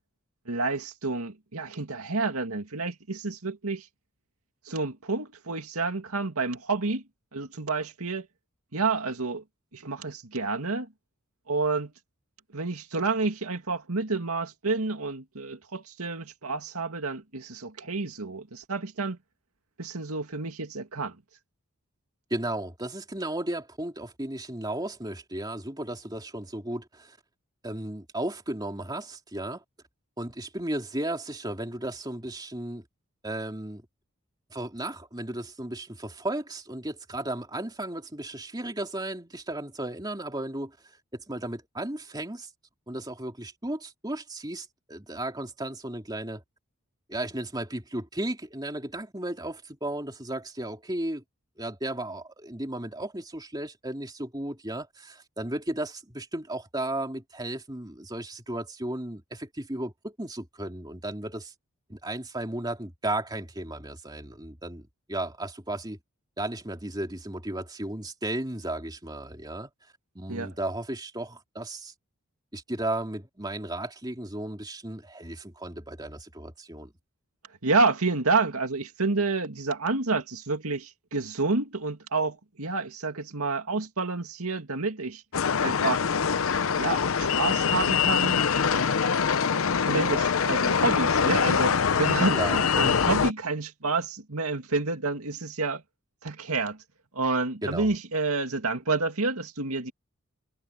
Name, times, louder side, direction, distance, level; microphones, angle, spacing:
voice 1, 0.5-3.9 4.7-7.0 7.3-8.3 8.7-9.4 9.7-10.9 11.5-11.9 12.5-19.2 19.8-21.2 70.3-70.5 77.6-85.2 85.6-86.0 86.8-88.5 89.8-95.8 96.2-96.8 97.1-99.9, right 3 dB, 90° right, 2.3 m, -29 dB
voice 2, 22.3-27.2 27.6-29.6 30.2-32.8 33.2-33.9 34.5-42.5 42.9-46.4 47.1-51.2 51.6-61.5 61.9-66.0 66.4-69.7 70.1-71.9 72.5-76.9 92.3-92.6 97.6-97.9, right 1 dB, 20° right, 3.1 m, -34 dB
sound 1, 85.3-93.3, left 6 dB, 70° left, 0.7 m, -24 dB
head